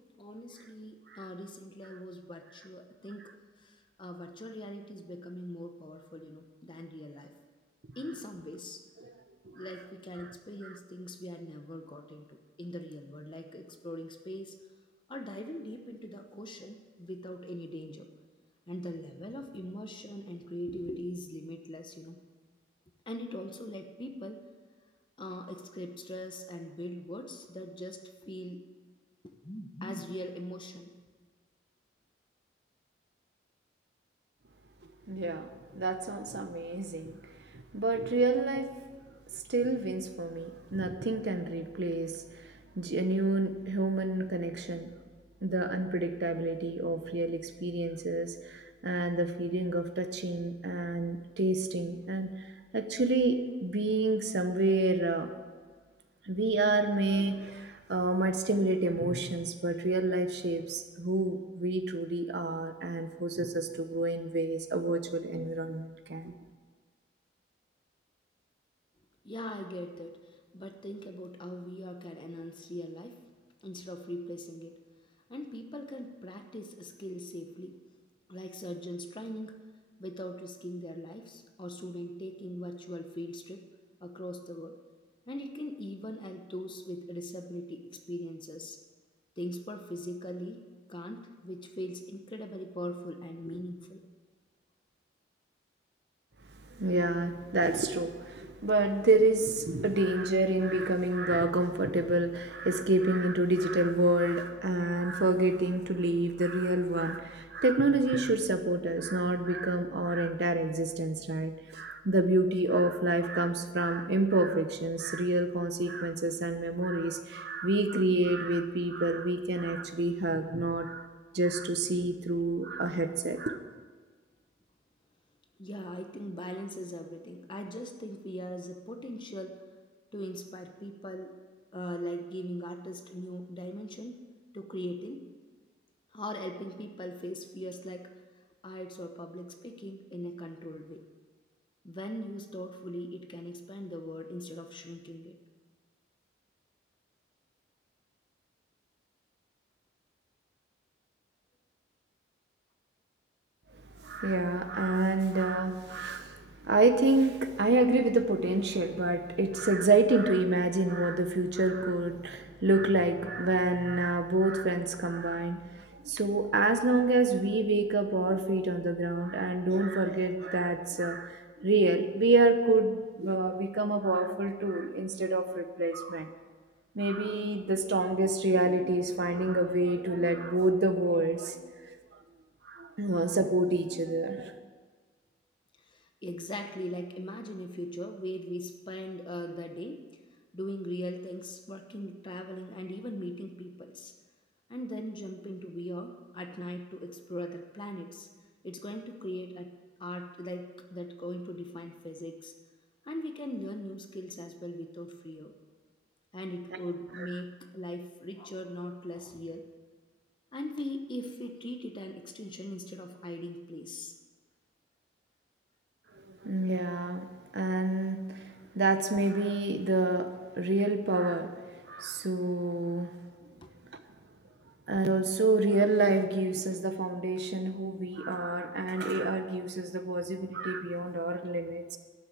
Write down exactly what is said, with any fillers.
Honestly, uh, recently I was virtual. I think uh, virtual reality is becoming more powerful, you know, than real life. In some ways, like we can experience things we had never got into in the real world, like exploring space or diving deep into the ocean without any danger. And the level of immersion and creativity is limitless, you know. And it also let people uh, escape stress and build words that just feel as real emotion. Yeah, that sounds amazing. But real life still wins for me. Nothing can replace genuine human connection, the unpredictability of real experiences, and the feeling of touching and tasting and actually being somewhere. Uh, V R may uh, might stimulate emotions, but real life shapes who we truly are and forces us to grow in ways a virtual environment can. Yeah, I get that. But think about how V R can enhance real life instead of replacing it. And people can practice skills safely, like surgeons training without risking their lives, or students taking virtual field trip across the world. And it can even help those with disability experiences, things for physically can't, which feels incredibly powerful and meaningful. Yeah, that's true. But there is a danger in becoming uh, comfortable, escaping into digital world and forgetting to leave the real one. Technology should support us, not become our entire existence, right? The beauty of life comes from imperfections, real consequences, and memories we create with people we can actually hug, not just to see through a headset. Yeah, I think balance is everything. I just think V R has a potential to inspire people, uh, like giving artists new dimension to creating, or helping people face fears like heights or public speaking in a controlled way. When used thoughtfully, it can expand the world instead of shrinking it. Yeah, and uh, I think I agree with the potential, but it's exciting to imagine what the future could look like when uh, both friends combine. So, as long as we wake up our feet on the ground and don't forget that's uh, real, V R could uh, become a powerful tool instead of replacement. Maybe the strongest reality is finding a way to let both the worlds uh, support each other. Exactly, like imagine a future where we spend uh, the day doing real things, working, traveling, and even meeting peoples, and then jump into V R at night to explore other planets. It's going to create an art like that going to define physics, and we can learn new skills as well without fear. And it could make life richer, not less real. And we, if we treat it an extension instead of hiding place. Yeah, and that's maybe the real power. So, and also, real life gives us the foundation who we are, and A R gives us the possibility beyond our limits.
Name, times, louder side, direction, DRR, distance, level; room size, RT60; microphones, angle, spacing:
voice 1, 0.2-3.3 3.6-7.3 8.0-8.8 9.5-14.5 15.1-18.1 18.7-22.2 23.1-24.4 25.2-28.6 29.2-30.9 69.2-70.2 70.5-73.2 73.6-74.8 75.3-77.7 78.3-79.5 80.0-83.6 84.0-84.8 85.3-88.8 89.4-90.6 90.9-94.0 125.6-129.6 130.1-131.3 131.7-134.2 134.5-135.3 136.1-138.1 138.6-141.0 141.8-145.3 185.9-190.0 190.5-194.1 194.7-198.3 198.6-199.7 200.0-202.5 203.0-205.5 206.3-209.7 210.5-214.1 218.7-218.8 223.6-223.7, equal, 25° left, 6 dB, 1.0 m, -41 dB
voice 2, 35.1-37.2 37.7-38.7 39.5-42.1 42.8-44.9 45.4-52.3 52.7-55.3 56.3-66.3 96.7-121.0 121.3-123.6 154.0-156.4 156.6-165.6 166.0-176.3 176.9-181.9 182.7-184.5 216.4-217.3 217.5-218.4 218.7-220.3 220.6-221.5 221.9-223.1 224.9-231.8, right 2 dB, 70° right, 9 dB, 0.9 m, -28 dB
12.0 x 6.9 x 8.8 m, 1.5 s
head